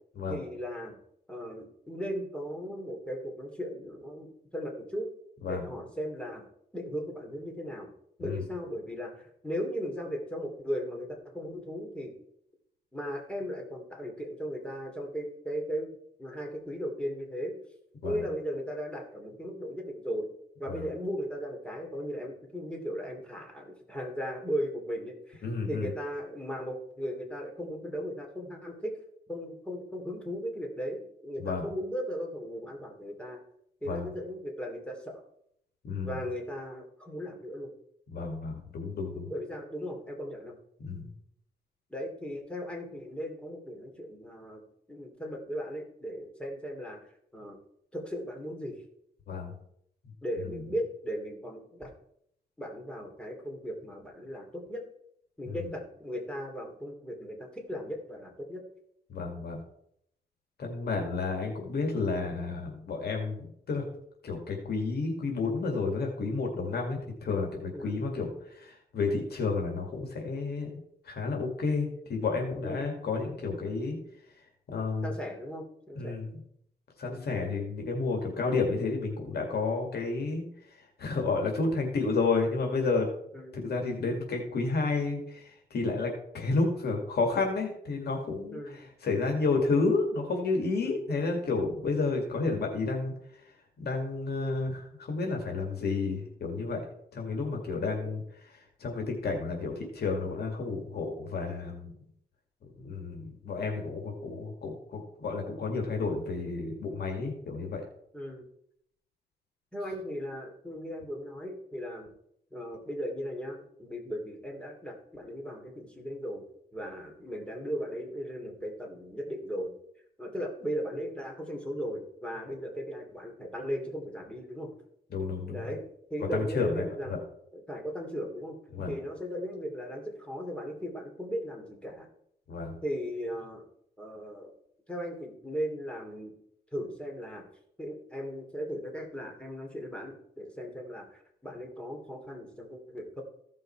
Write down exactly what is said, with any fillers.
Vâng. Thì là uh, nên có một cái cuộc nói chuyện nó thân mật một chút để vâng. hỏi xem là định hướng của bạn như thế nào. Bởi vì ừ. sao? Bởi vì là nếu như mình giao việc cho một người mà người ta không hứng thú thì mà em lại còn tạo điều kiện cho người ta trong cái cái cái mà hai cái quý đầu tiên như thế, có nghĩa là bây giờ người ta đã đặt ở một cái mức độ nhất định rồi và bây giờ em mua người ta ra một cái có như là em như kiểu là em thả hàng ra bơi của mình ấy. Ừ. Thì người ta mà một người người ta lại không muốn phấn đấu, người ta không ham thích, không không không hứng thú với cái việc đấy, người ta vâng. không muốn bước ra cái vùng an toàn của người ta thì vâng. nó dẫn đến việc là người ta sợ ừ. và người ta không muốn làm nữa luôn. Vâng, đúng đúng đúng. Bởi vì sao? Đúng không? Em công nhận không? Ừ. Đấy thì theo anh thì nên có một buổi nói chuyện uh, thân mật với bạn ấy để xem xem là uh, thực sự bạn muốn gì vâng. để ừ. mình biết, để mình còn đặt bạn vào cái công việc mà bạn làm tốt nhất. Mình ừ. nên đặt người ta vào công việc người ta thích làm nhất và làm tốt nhất. Vâng vâng. Căn bản là anh cũng biết là bọn em tức là kiểu cái quý quý bốn vừa rồi với cả quý một đầu năm ấy thì thường là cái quý mà kiểu về thị trường là nó cũng sẽ khá là ok, thì bọn em cũng đã có những kiểu cái uh, san sẻ đúng không? San sẻ. Um, san sẻ thì những cái mùa kiểu cao điểm như thế thì mình cũng đã có cái gọi là chút thành tựu rồi, nhưng mà bây giờ ừ. thực ra thì đến cái quý hai thì lại là cái lúc khó khăn đấy, thì nó cũng ừ. xảy ra nhiều thứ nó không như ý, thế nên kiểu bây giờ có thể là bạn ý đang đang uh, không biết là phải làm gì kiểu như vậy trong cái lúc mà kiểu đang trong cái tình cảnh là kiểu thị trường nó đang không ủng hộ và um, bọn em cũng, cũng, cũng, cũng, cũng gọi là cũng có nhiều thay đổi về bộ máy ấy, kiểu như vậy. Ừ. Theo anh thì là như anh vừa nói thì là uh, bây giờ như này nhá, bởi vì em đã đặt bạn ấy vào cái vị trí đấy rồi và mình đang đưa bạn ấy lên một cái tầm nhất định rồi. Uh, tức là bây giờ bạn ấy đã có doanh số rồi và bây giờ ca pê i của bạn phải tăng lên chứ không phải giảm đi, đúng không? Đúng đúng, đúng. Đấy thì có tăng trưởng đấy. Phải có tăng trưởng đúng không? Vâng. Thì nó sẽ dẫn đến việc là đang rất khó cho bạn ấy khi bạn không biết làm gì cả. Vâng. Thì uh, uh, theo anh thì nên làm thử xem là em sẽ thử cái cách là em nói chuyện với bạn để xem xem là bạn ấy có khó khăn trong công việc không.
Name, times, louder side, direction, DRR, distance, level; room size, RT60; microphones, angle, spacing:
voice 1, 0.3-0.9 1.3-5.1 5.5-6.4 6.7-7.9 8.2-12.1 12.9-15.9 16.2-17.6 18.0-20.3 20.6-28.9 29.3-33.4 33.8-35.2 36.0-37.7 39.3-40.6 41.9-44.6 44.9-47.0 47.3-47.6 47.9-48.8 50.2-51.9 52.6-54.8 55.4-58.6 67.7-67.9 72.6-72.9 75.0-76.2 77.1-77.3 83.3-83.6 88.5-88.9 90.8-90.9 98.0-98.1 108.1-108.4 109.7-112.1 112.5-116.5 116.7-119.7 120.2-124.7 125.5-125.8 126.1-127.2 127.5-128.6 128.9-132.1 132.8-133.6 134.0-134.5 134.9-136.3 136.7-137.4 137.8-143.2, equal, 5° left, 0 dB, 2.7 m, -37 dB
voice 2, 25.4-25.9 31.4-31.6 33.9-34.1 35.8-36.2 38.1-39.3 40.8-41.1 49.3-49.6 50.4-50.6 55.5-55.7 59.1-59.6 60.6-63.8 64.2-70.7 71.0-74.0 74.7-75.1 76.0-76.4 77.0-80.4 80.7-83.1 83.5-93.5 93.8-96.8 97.1-101.9 102.8-107.8 125.1-125.6 126.3-126.9 128.7-128.9 132.5-132.7, left 3 dB, 80° left, 2 dB, 2.1 m, -31 dB
15.0 x 5.4 x 4.6 m, 0.71 s
wide cardioid pair, 105°, 16 cm